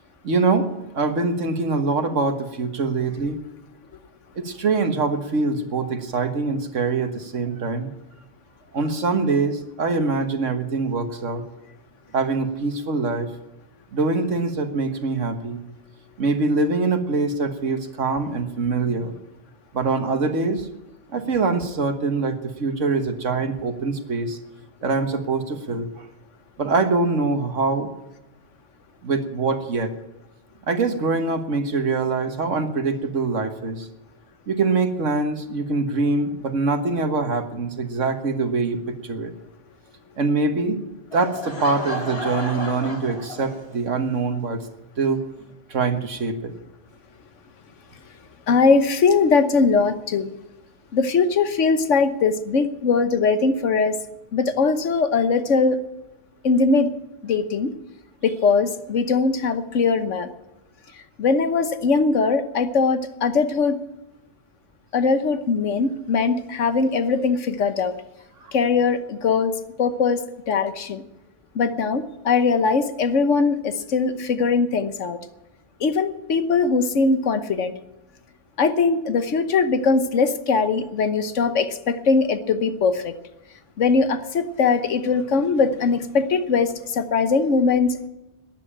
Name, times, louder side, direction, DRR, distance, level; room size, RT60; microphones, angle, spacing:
voice 1, 0.2-0.7 0.9-3.4 4.4-7.9 8.7-11.4 12.1-13.3 13.9-15.6 16.2-19.1 19.7-20.7 21.1-24.4 24.8-26.0 26.6-27.9 29.0-29.9 30.7-33.9 34.5-39.3 40.2-40.8 41.1-44.6 45.0-45.2 45.7-46.5, right 3 dB, 85° right, 7 dB, 1.8 m, -24 dB
Laughter / Crowd, 41.1-44.0, left 1 dB, 30° left, 2.3 m, -32 dB
voice 2, 48.5-50.3 50.9-54.0 54.3-55.8 56.4-56.9 57.2-57.7 58.2-60.3 61.2-63.8 64.9-67.9 68.5-69.5 69.8-70.2 70.5-71.0 71.5-75.2 75.8-77.7 78.6-83.1 83.8-88.1, left 4 dB, 80° left, 10 dB, 1.4 m, -21 dB
12.0 x 11.0 x 8.8 m, 1.0 s
omnidirectional pair, 1.2 m